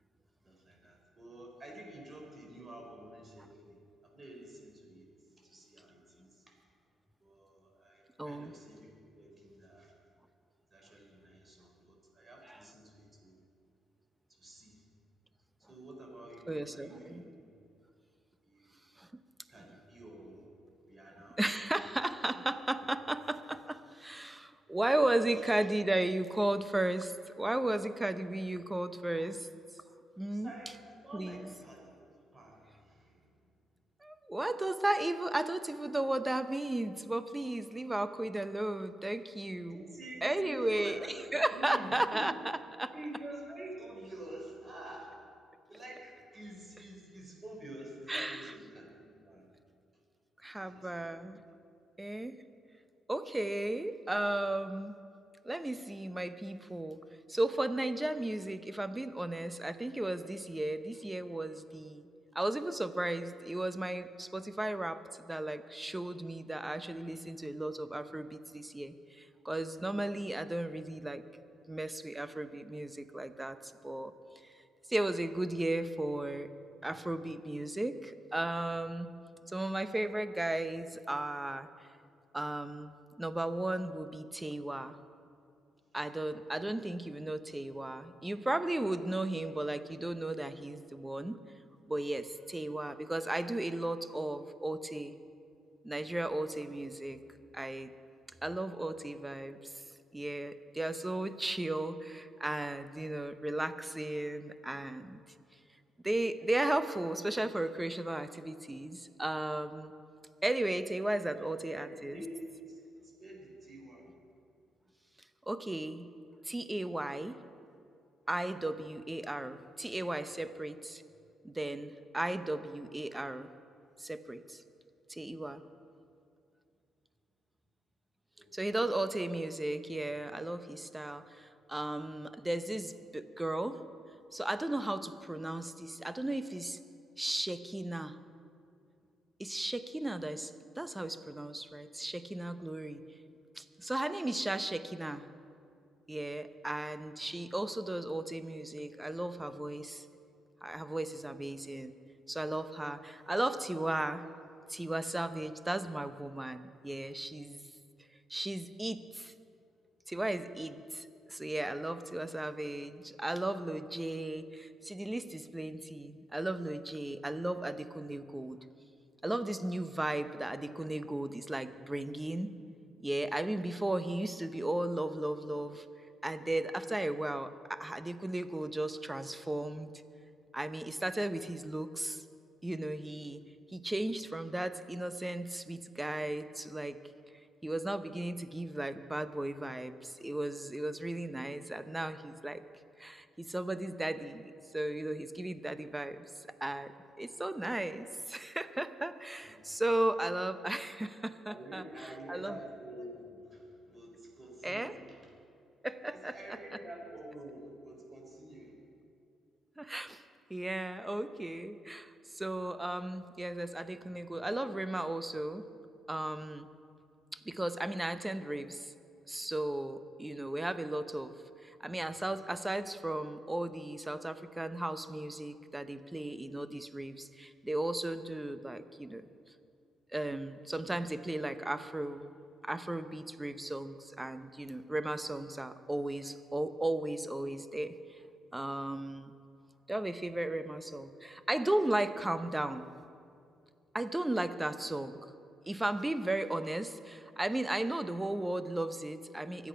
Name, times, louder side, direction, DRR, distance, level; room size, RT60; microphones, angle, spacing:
voice 1, 0.4-5.1 5.4-6.4 7.2-9.9 10.7-13.4 14.3-14.8 15.7-17.4 18.4-18.7 19.5-20.5 20.8-22.0 22.8-22.9 25.0-25.2 30.3-33.4 39.7-42.3 42.9-45.2 45.7-49.5 50.6-51.3 111.3-114.1 128.3-128.8 147.2-147.3 199.4-199.5 201.5-205.3 206.1-208.8, right 1 dB, 30° right, 0 dB, 4.4 m, -49 dB
voice 2, 8.2-8.5 12.5-12.6 16.5-17.2 19.0-19.1 21.4-29.5 30.2-30.5 31.1-31.5 34.0-39.8 40.2-42.3 42.7-42.9 48.1-48.5 50.4-51.4 52.0-52.4 53.1-55.0 55.4-57.0 57.3-62.1 62.3-71.2 71.7-74.1 74.4-74.5 74.9-76.5 76.8-79.1 79.5-81.9 82.3-84.9 85.9-91.4 91.9-95.1 95.8-97.2 97.5-97.9 98.4-99.8 100.1-105.2 106.0-109.9 110.4-112.2 115.5-116.1 116.4-117.4 118.3-121.0 121.4-123.5 124.0-124.6 125.1-125.6 128.5-133.8 134.3-136.8 137.2-138.2 139.4-143.0 143.6-145.3 146.1-150.1 150.6-151.9 152.3-154.2 154.7-157.6 158.3-159.3 160.1-168.6 169.2-172.5 173.0-175.9 176.2-179.9 180.5-182.2 182.6-183.4 183.7-187.0 187.6-192.6 193.0-196.9 197.2-202.6 204.6-204.9 205.8-206.4 209.8-210.2 210.5-215.6 216.1-216.7 217.3-218.9 219.3-221.3 221.6-229.3 230.1-232.3 232.6-238.2 238.5-239.3 239.9-242.9 243.9-245.3 245.7-249.7, right 1 dB, 10° right, 12 dB, 0.8 m, -35 dB
24.5 x 8.3 x 5.7 m, 2.4 s
cardioid pair, 90°, 0 cm